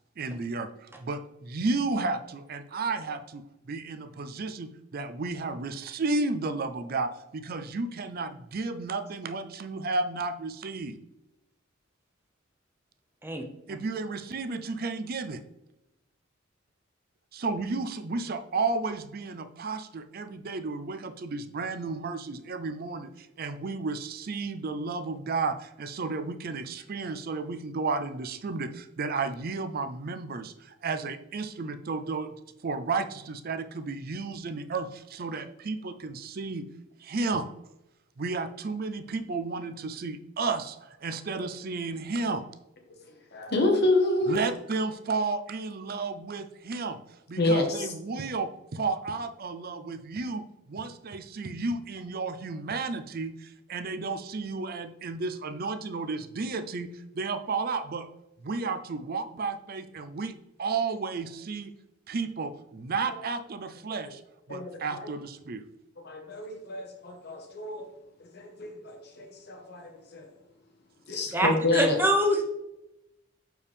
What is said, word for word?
in the earth. But you have to, and I have to, be in a position that we have received the love of God, because you cannot give nothing what you have not received. Hey. If you ain't received it, you can't give it. So you, we shall always be in a posture every day to wake up to these brand new mercies every morning, and we receive the love of God, and so that we can experience, so that we can go out and distribute it, that I yield my members as an instrument for righteousness, that it could be used in the earth so that people can see him. We have too many people wanting to see us instead of seeing him. Ooh. Let them fall in love with him, because yes. they will fall out of love with you once they see you in your humanity, and they don't see you at, in this anointing or this deity. They'll fall out. But we are to walk by faith, and we always see people not after the flesh, but after the spirit. For my very first podcast tour, presented by Chase Sapphire Reserve. That's good news.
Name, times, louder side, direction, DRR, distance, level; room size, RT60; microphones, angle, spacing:
voice 1, 0.2-11.0 13.7-15.4 17.3-36.7 37.0-37.5 38.2-42.5 44.3-47.0 47.3-58.1 58.4-61.7 62.1-64.2 64.5-65.7, right 3 dB, 50° right, 10 dB, 0.5 m, -33 dB
voice 2, 43.3-44.4 47.4-47.9 64.5-65.1 66.0-67.8 68.3-70.3 71.1-71.9, left 2 dB, 55° left, 3 dB, 1.2 m, -28 dB
voice 3, 71.3-72.4, right 1 dB, 10° right, 2 dB, 0.8 m, -24 dB
6.9 x 4.6 x 3.4 m, 0.87 s
head